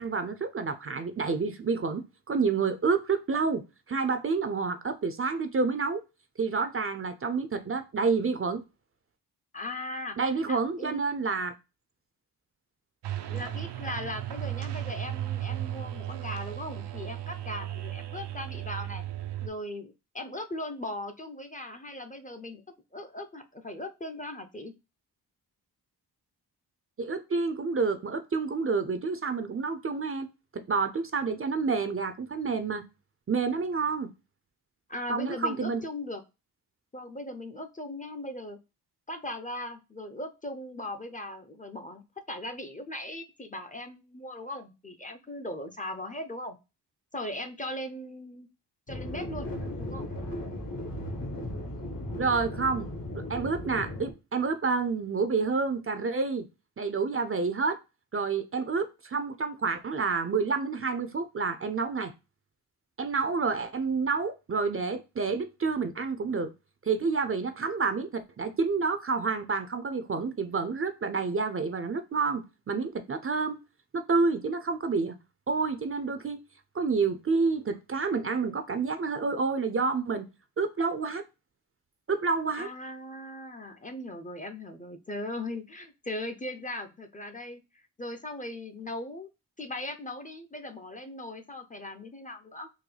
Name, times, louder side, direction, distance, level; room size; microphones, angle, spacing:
voice 1, 0.0-6.0 6.4-8.6 10.2-11.5 27.0-30.3 30.5-32.8 33.3-34.1 35.1-35.8 52.2-52.9 53.1-56.5 56.8-57.8 58.1-62.1 63.0-66.5 66.8-73.6 73.9-75.2 75.5-76.4 76.7-80.3 80.6-81.2 82.1-82.7, right 4 dB, 35° right, 0.5 m, -29 dB
voice 2, 9.5-10.2 10.5-11.0 13.3-19.0 19.4-22.6 22.9-24.7 34.9-36.2 36.9-38.6 39.1-46.6 47.1-48.5 48.9-49.5 49.8-50.1 82.6-89.3 89.6-92.7, left 1 dB, 20° left, 0.5 m, -39 dB
sound 1, 13.0-19.5, right 12 dB, 80° right, 0.5 m, -35 dB
sound 2, 48.9-54.1, left 1 dB, 55° left, 1.1 m, -36 dB
3.8 x 2.2 x 3.2 m
cardioid pair, 45°, 40 cm